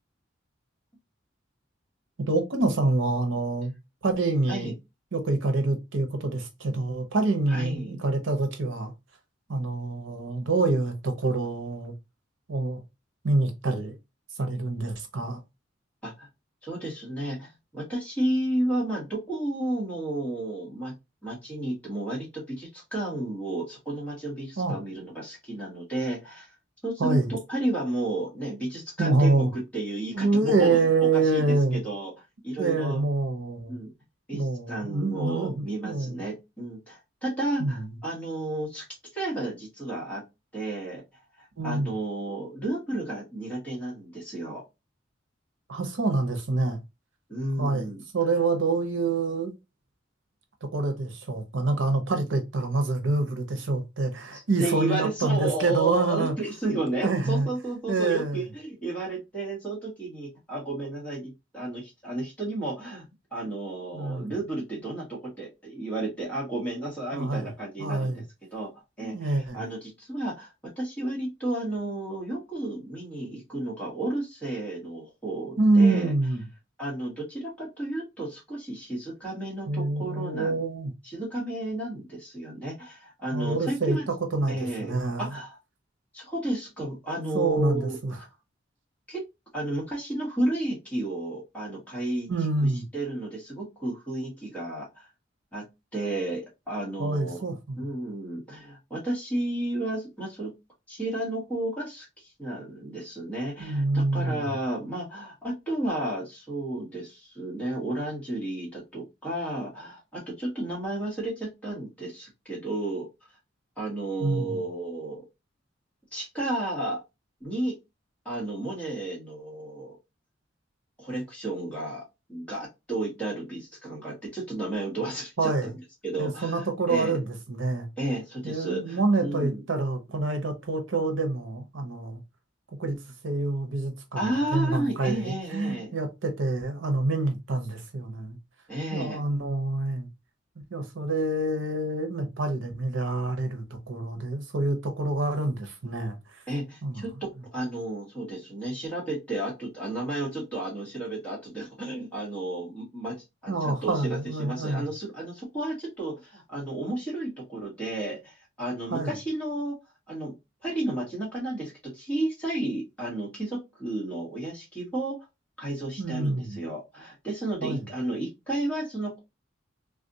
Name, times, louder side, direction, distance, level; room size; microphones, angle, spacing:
voice 1, 2.3-3.7 4.0-4.7 5.1-8.9 9.5-11.9 12.5-12.8 13.2-14.0 14.4-15.4 24.6-24.8 27.0-27.4 29.0-29.5 30.1-31.8 32.6-33.8 34.3-36.2 37.6-37.9 41.6-41.9 45.7-46.8 47.6-49.5 50.6-56.3 57.0-57.5 57.9-58.4 63.9-64.3 67.1-67.5 67.8-68.2 69.0-69.6 75.6-76.5 79.7-80.9 83.3-85.3 87.3-88.2 92.3-92.8 97.0-97.8 103.6-104.5 114.2-114.6 125.4-125.7 126.2-127.9 128.4-132.2 132.8-133.0 133.2-134.3 134.5-138.4 138.9-140.1 140.7-146.4 146.8-147.1 153.5-154.9 158.9-159.1 166.0-166.6 167.6-167.8, right 3 dB, 80° right, 0.8 m, -26 dB
voice 2, 7.5-8.0 16.0-16.3 16.6-20.9 21.2-26.5 26.8-30.8 31.1-32.1 32.4-33.0 33.7-33.9 34.3-38.8 39.1-40.2 40.5-41.0 41.4-44.6 47.3-48.0 54.3-68.2 68.5-68.7 69.0-76.1 76.8-80.6 81.0-84.0 84.5-85.6 86.1-88.0 89.1-89.2 89.5-92.3 92.9-95.1 95.5-95.6 95.9-97.4 97.8-100.5 100.9-113.1 113.8-115.2 116.1-117.0 117.4-117.7 118.2-120.0 121.0-122.0 122.3-125.7 126.0-127.2 128.0-129.6 134.1-135.9 138.7-139.2 146.5-153.2 153.4-153.9 154.4-159.7 160.1-160.3 160.6-165.2 165.6-169.2, right 2 dB, 5° left, 1.5 m, -32 dB
3.4 x 2.5 x 2.7 m
head